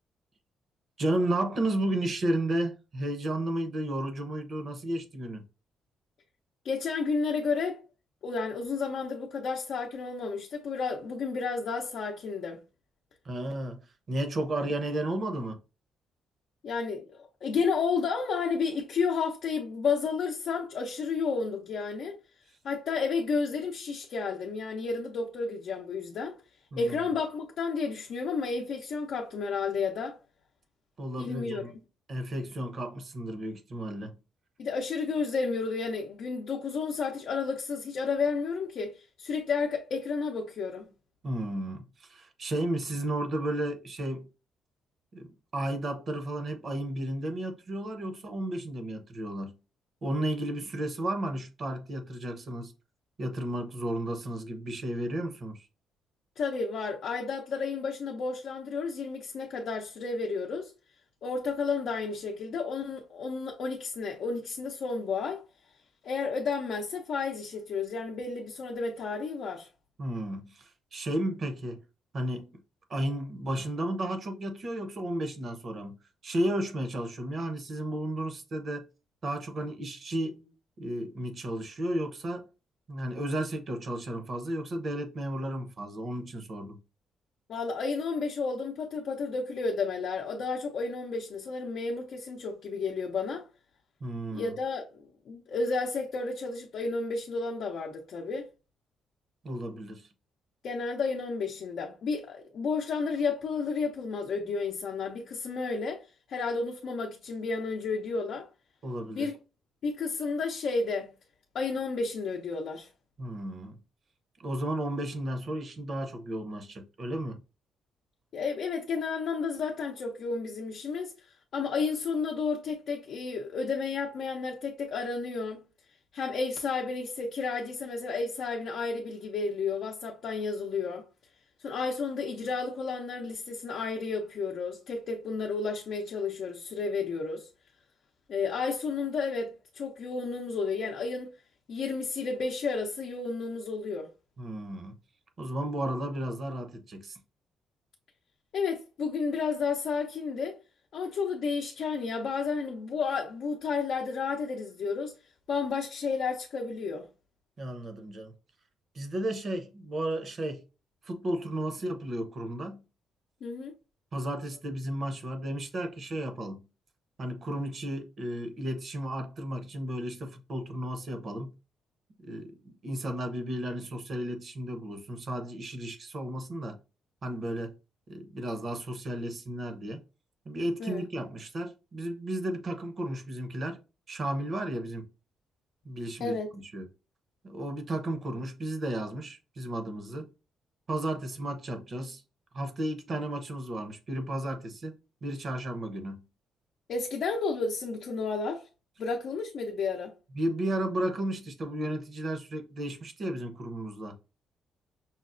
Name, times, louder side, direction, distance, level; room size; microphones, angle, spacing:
voice 1, 1.0-5.4 13.2-15.6 26.7-27.0 31.0-31.7 32.1-34.2 41.2-44.3 45.1-49.6 50.0-52.7 53.2-55.7 70.0-71.8 72.1-72.6 72.9-76.0 76.2-78.8 79.2-80.4 80.8-82.5 82.9-86.8 94.0-94.5 99.4-100.1 108.8-109.3 113.2-113.8 114.4-117.4 144.4-145.0 145.4-147.2 157.6-158.3 158.9-160.6 161.0-162.8 164.1-166.7 167.2-171.5 172.2-176.8 177.2-177.7 178.1-180.0 180.5-183.8 184.1-185.1 185.8-186.9 187.4-190.3 190.9-192.2 192.5-196.3 200.3-204.2, right 1 dB, 45° right, 0.8 m, -33 dB
voice 2, 6.6-7.8 8.2-12.6 16.6-22.2 22.6-26.4 26.8-30.2 31.2-31.6 34.6-40.9 56.4-60.7 61.2-65.4 66.0-69.7 87.5-93.4 94.3-98.5 100.6-108.5 109.1-109.3 109.8-111.1 111.5-112.9 118.3-121.1 121.5-125.6 126.1-131.1 131.6-137.5 138.3-141.3 141.7-144.1 148.5-150.6 150.9-155.1 155.5-157.1 163.4-163.7 180.8-181.0 186.2-186.5 196.9-198.6 199.0-200.1, left 4 dB, 65° left, 0.5 m, -32 dB
5.6 x 2.0 x 2.5 m
cardioid pair, 90°, 0 cm